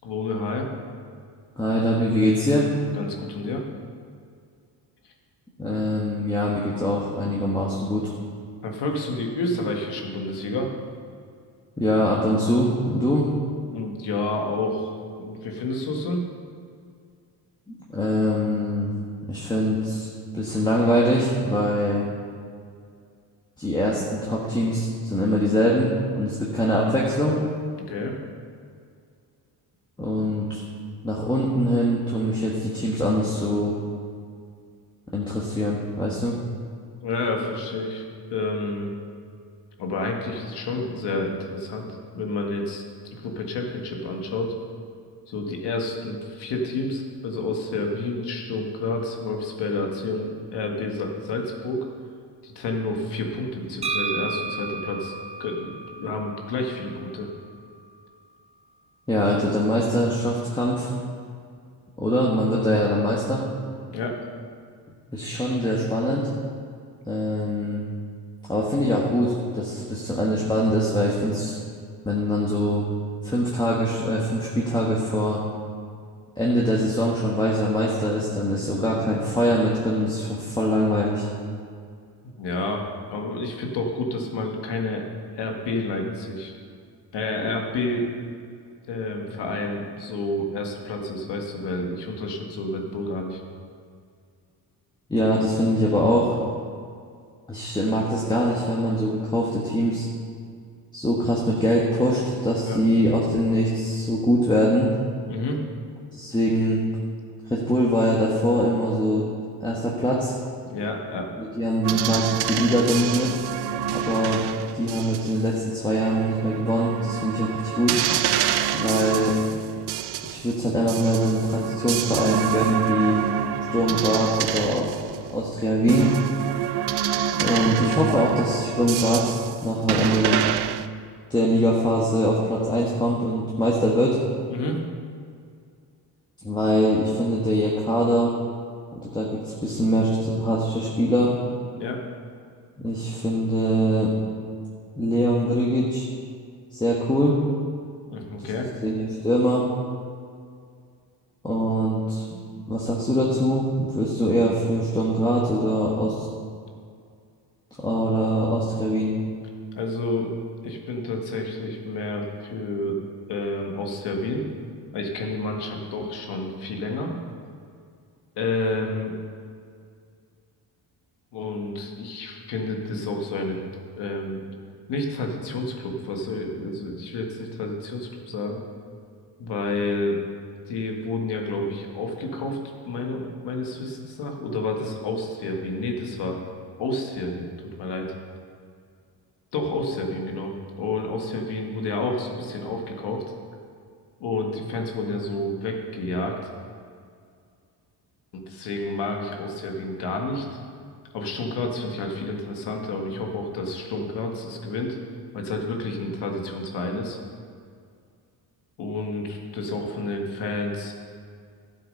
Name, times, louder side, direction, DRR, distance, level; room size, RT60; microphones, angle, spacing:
voice 1, 0.0-0.7 2.9-3.6 8.6-10.7 13.7-16.3 27.8-28.2 37.0-38.0 38.3-39.0 39.8-41.9 42.1-42.8 43.1-44.6 45.3-51.8 52.4-55.1 55.4-57.3 63.9-64.2 82.2-85.0 85.3-86.5 87.1-88.1 88.9-93.4 102.7-102.8 105.3-105.6 110.7-111.3 134.5-134.8 141.7-142.0 148.1-148.7 159.8-160.3 160.6-163.0 163.3-164.4 164.9-167.1 168.4-169.1 171.3-173.6 174.0-174.4 174.9-178.6 179.4-180.2 180.7-182.6 182.9-186.4 186.8-187.5 187.8-188.1 189.5-193.2 194.2-196.3 198.5-200.4 201.1-205.0 205.3-207.2 208.8-211.0, left 2 dB, 75° left, 2 dB, 1.8 m, -29 dB
voice 2, 1.6-2.7 5.6-8.0 11.8-13.3 17.9-18.9 19.3-20.1 20.3-22.0 23.6-27.4 30.0-30.6 31.0-33.7 35.1-36.4 59.1-60.9 62.0-63.5 65.1-66.3 67.1-67.8 68.5-71.6 72.0-72.8 73.2-75.4 76.4-81.3 95.1-96.4 97.5-100.1 100.9-104.9 106.1-106.8 107.4-109.3 109.6-110.3 111.4-113.3 113.9-114.4 114.7-118.0 118.7-119.3 120.2-123.2 123.7-124.9 125.3-126.1 127.3-130.4 131.3-134.2 136.4-138.3 138.9-141.3 142.8-144.1 145.0-146.1 146.7-147.4 148.8-149.6 151.4-152.4 152.7-156.3 157.8-159.1, equal, 10° left, -4 dB, 1.4 m, -23 dB
sound 1, 53.8-57.6, right 4 dB, 15° right, 0.4 m, -33 dB
sound 2, 111.8-115.5 115.9-120.5 120.9-125.5 125.9-130.9, right 10 dB, 70° right, 0.6 m, -27 dB
13.0 x 7.5 x 5.4 m, 2.2 s
cardioid pair, 125°, 42 cm